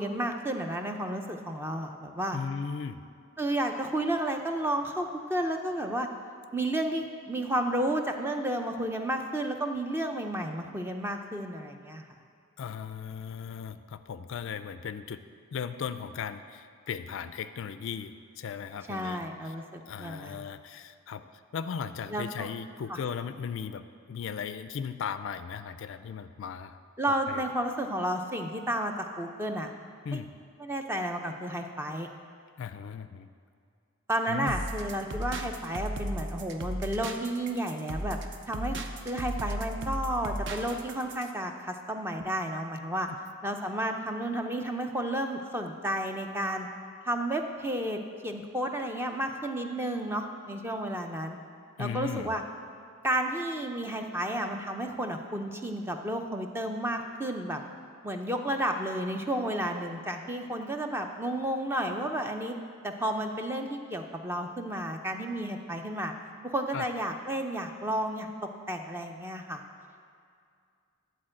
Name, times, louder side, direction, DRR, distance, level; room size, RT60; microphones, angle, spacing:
voice 1, 0.0-2.4 3.4-6.1 6.5-12.0 18.9-20.5 22.1-22.5 22.9-23.0 27.0-29.7 30.1-30.2 30.6-32.1 34.1-38.2 38.5-38.8 39.0-43.1 43.4-46.7 47.0-51.4 51.8-52.4 53.0-57.6 58.0-62.5 62.8-66.1 66.4-68.3 68.7-69.6, right 1 dB, 10° right, 4 dB, 0.5 m, -32 dB
voice 2, 2.3-3.0 12.6-15.2 15.5-19.2 19.4-19.5 19.9-21.2 21.5-26.8 27.3-27.4 30.0-30.3 32.6-33.3 34.3-34.6 43.1-43.2 51.8-52.3 66.7-66.9, left 6 dB, 60° left, 12 dB, 0.3 m, -37 dB
sound 1, 34.5-41.3, right 1 dB, 55° right, 0.6 m, -36 dB
11.0 x 4.5 x 7.6 m, 2.3 s
head